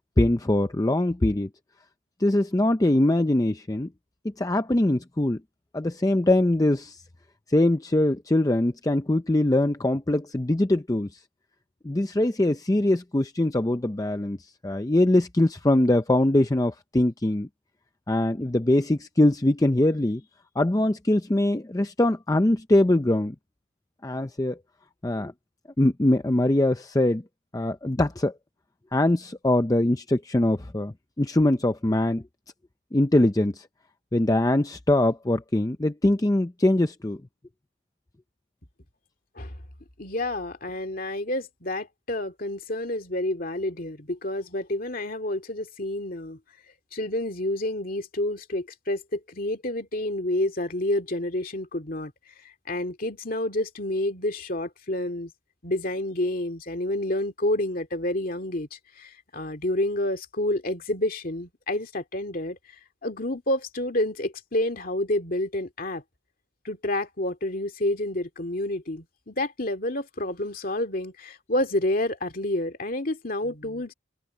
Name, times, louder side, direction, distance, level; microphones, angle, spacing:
voice 1, 0.2-1.5 2.2-3.9 4.2-5.4 5.7-7.0 7.5-11.2 11.8-17.5 18.1-20.2 20.6-23.3 24.0-24.6 25.0-25.3 25.8-27.2 27.5-28.3 28.9-32.2 32.9-33.7 34.1-37.2, left 1 dB, 20° left, 0.5 m, -22 dB
voice 2, 40.0-46.4 46.9-52.1 52.7-55.3 55.6-62.6 63.0-66.0 66.6-73.9, left 1 dB, 45° left, 2.4 m, -29 dB
head